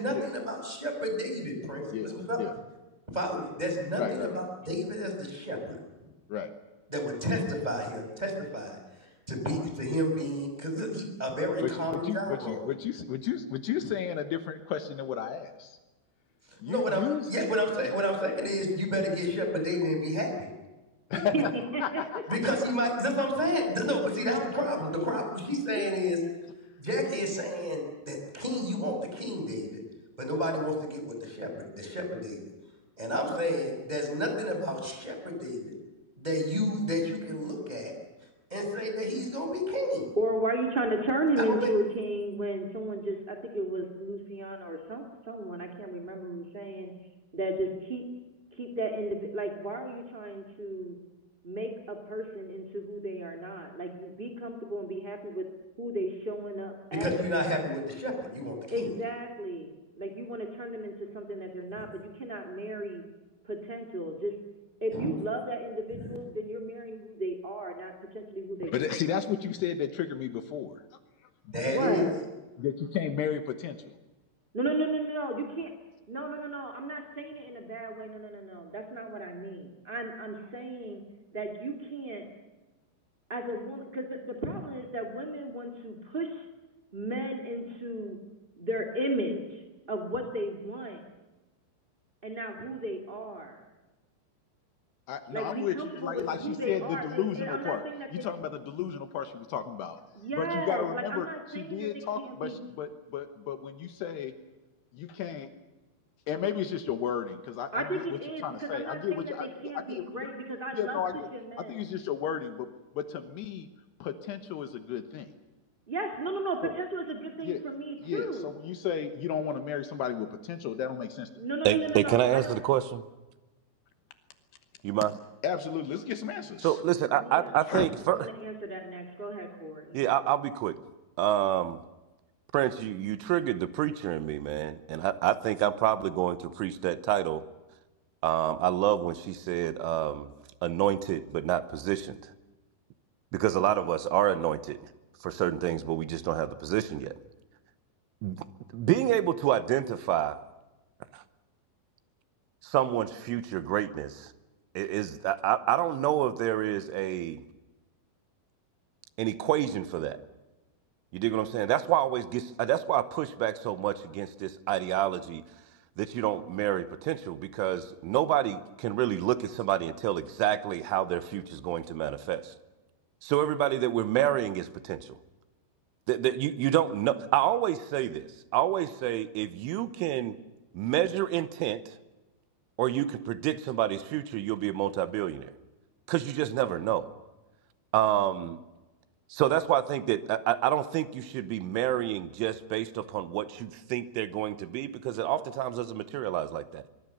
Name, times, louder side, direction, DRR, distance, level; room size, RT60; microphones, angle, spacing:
voice 1, 0.0-2.4 3.1-5.8 6.9-12.7 16.5-20.5 21.1-21.4 22.3-26.2 26.8-29.8 30.2-32.4 33.0-35.7 36.2-37.9 38.5-40.1 41.4-41.7 56.9-58.9 64.9-65.1 65.9-66.1 71.5-72.1, equal, 10° right, 3 dB, 5.8 m, -31 dB
voice 2, 1.9-2.5 4.0-4.4 6.3-6.5 11.6-15.8 16.6-17.2 21.1-21.5 21.8-22.4 68.6-70.7 72.6-73.9 95.1-97.8 98.1-100.0 100.4-101.3 101.5-104.3 104.9-105.5 106.3-109.5 109.7-110.3 110.7-111.2 111.6-112.7 113.0-113.7 114.0-115.3 116.6-116.7 117.4-117.6 118.0-121.3 125.4-126.8 127.7-127.9, left 9 dB, 70° left, 9 dB, 3.0 m, -33 dB
voice 3, 21.1-22.2 24.3-25.2 25.6-26.3 40.1-46.9 47.3-48.0 48.5-50.9 51.4-55.5 55.8-57.1 58.7-63.0 63.4-64.3 64.8-68.9 71.7-72.0 74.5-75.7 76.1-81.0 81.3-82.2 83.3-86.5 86.9-88.2 88.6-89.6 89.9-91.0 92.2-93.6 95.3-98.3 100.1-101.9 102.1-102.6 107.7-111.0 111.3-111.8 115.9-118.5 121.4-122.6 127.1-127.6 128.1-130.0, right 1 dB, 30° right, 3 dB, 1.0 m, -34 dB
voice 4, 121.7-123.0 124.8-125.1 126.6-128.2 129.9-130.8 131.2-131.8 132.5-137.4 138.2-140.3 140.6-142.2 143.3-144.8 145.2-147.2 148.2-148.4 148.7-150.4 151.1-151.2 152.6-154.3 154.8-157.4 159.2-160.2 161.1-165.4 166.0-172.5 173.2-175.2 176.1-178.3 178.5-180.4 180.8-181.8 182.8-185.5 186.1-187.1 187.9-188.6 189.3-196.8, right 13 dB, 90° right, 14 dB, 3.5 m, -28 dB
23.5 x 23.5 x 6.9 m, 1.1 s
omnidirectional pair, 5.5 m